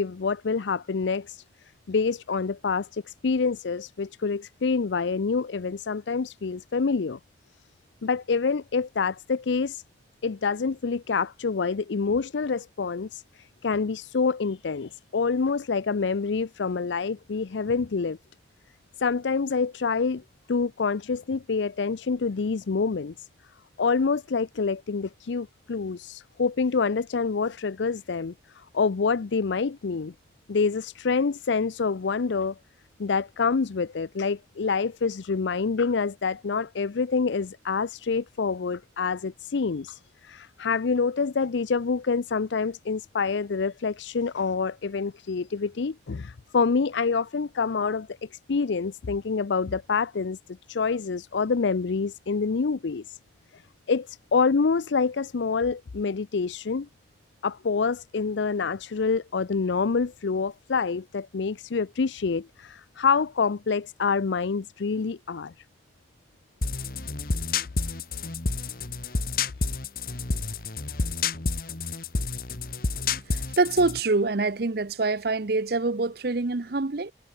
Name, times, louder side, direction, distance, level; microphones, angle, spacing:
voice 1, 0.0-1.4 1.9-7.2 8.0-9.8 10.2-18.2 19.0-20.2 20.5-23.3 23.8-30.1 30.5-32.6 33.0-50.4 50.7-53.2 53.5-53.6 53.9-56.9 57.4-65.5, left 5 dB, 75° left, 0.5 m, -27 dB
sound 1, 66.6-74.0, left 4 dB, 50° left, 1.6 m, -29 dB
voice 2, 73.6-77.1, right 3 dB, 55° right, 0.8 m, -25 dB
head